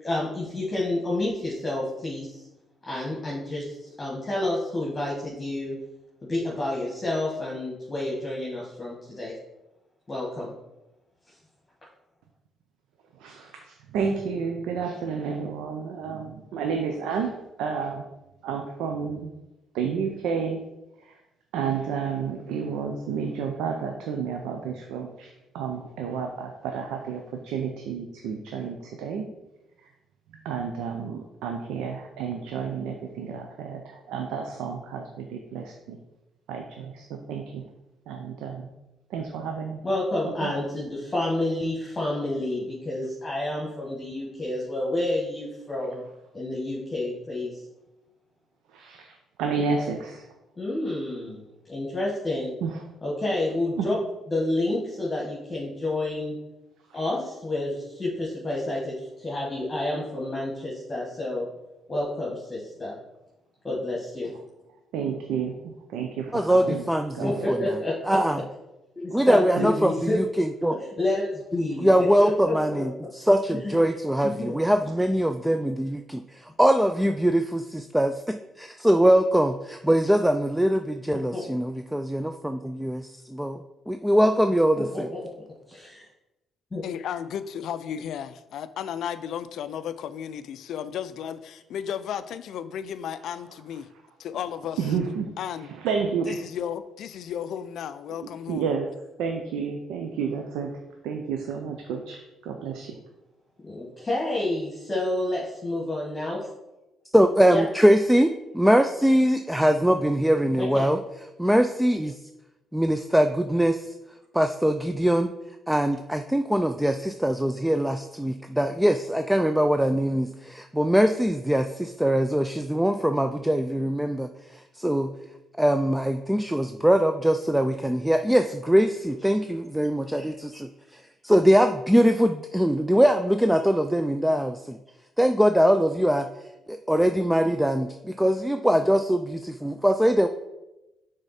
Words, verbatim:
Um, if you can unmute yourself, please, and, and just um, tell us who invited you, a bit about yourself and where you're joining us from today. Welcome. Thank you. Good afternoon, everyone. Um, my name is Anne. Uh, I'm from the U K, and um, it was Major Bad that told me about this role um, a while back, but I had the opportunity to join today, and um, I'm here enjoying everything that I've heard, and that song has really blessed me by Joyce. So thank you, and um, thanks for having me. Welcome, Anne, to the family family, because I am from the U K as well. Where are you from in the U K, please? I'm in Essex. Hmm, interesting. Okay, we'll drop the link so that you can join us. We're super, super excited to have you. I am from Manchester, so welcome, sister. God bless you. Thank you. Thank you. That's all the fans do for now. Uh-uh. We that we are not from the U K, but let's be. You are welcome, and it's such a joy to have you. We have many of them in the U K. All of you beautiful sisters. So welcome. But it's just I'm a little bit jealous, you know, because you're not from the U S. But we, we welcome you all the same. Hey, and good to have you here. Uh, Anne and I belong to another community, so I'm just glad. Major Val, thank you for bringing my Anne to me, to all of us. And thank you. This is your this is your home now. Welcome home. Yes, thank you, thank you. That's it. Thank you so much, Coach. God bless you. Okay, so let's move on now. So, um, yeah. Tracy, Mercy has not been here in a while. Mercy is Minister Goodness, Pastor Gideon, and I think one of their sisters was here last week. That yes, I can't remember what her name is, but Mercy is their sister as well. She's the one from Abuja, if you remember. So um, I think she was brought up just so that we can hear. Yes, Gracie, thank you very much, Adetutu. So they have beautiful, the way I'm looking at all of them in that house. Thank God that all of you are already married, and because you people are just so beautiful. Pastor Eden,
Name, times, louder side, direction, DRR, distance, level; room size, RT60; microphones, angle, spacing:
voice 1, 0.0-2.5 2.9-5.8 6.2-9.3 10.1-10.5 39.8-46.0 46.3-47.6 50.6-51.4 51.7-52.5 53.0-54.0 54.3-56.4 56.9-61.5 61.9-62.9 63.6-64.3 67.2-68.2 68.9-70.2 71.0-71.9 72.2-72.8 73.5-73.8 74.2-74.5 81.3-81.4 84.8-85.2 85.7-86.1 86.7-86.8 103.6-106.5 107.5-107.6 110.6-110.9 130.1-130.6, left 1 dB, 25° left, -5 dB, 1.4 m, -29 dB
voice 2, 13.2-18.0 18.4-19.3 19.7-20.6 21.0-21.2 21.5-29.2 29.8-29.9 30.4-36.0 36.5-37.6 38.1-38.7 39.1-39.8 40.2-40.5 48.7-50.3 52.6-52.8 53.7-53.9 56.9-57.0 64.9-66.9 67.1-67.4 69.6-69.7 94.8-95.3 95.6-96.3 98.1-98.9 99.2-100.7 101.0-103.0, right 6 dB, 90° right, 3 dB, 0.5 m, -31 dB
voice 3, 66.3-67.7 68.0-68.4 69.1-70.8 71.8-83.6 83.9-85.1 107.1-111.0 111.4-112.1 112.7-113.8 114.3-115.3 115.7-125.1 125.6-134.8 135.2-136.3 136.7-140.3, equal, 5° right, 7 dB, 0.3 m, -22 dB
voice 4, 86.8-93.9 94.2-94.8 95.4-95.7 96.3-98.7, left 9 dB, 75° left, 13 dB, 0.3 m, -34 dB
6.5 x 3.6 x 4.2 m, 0.97 s
cardioid pair, 75°, 0 cm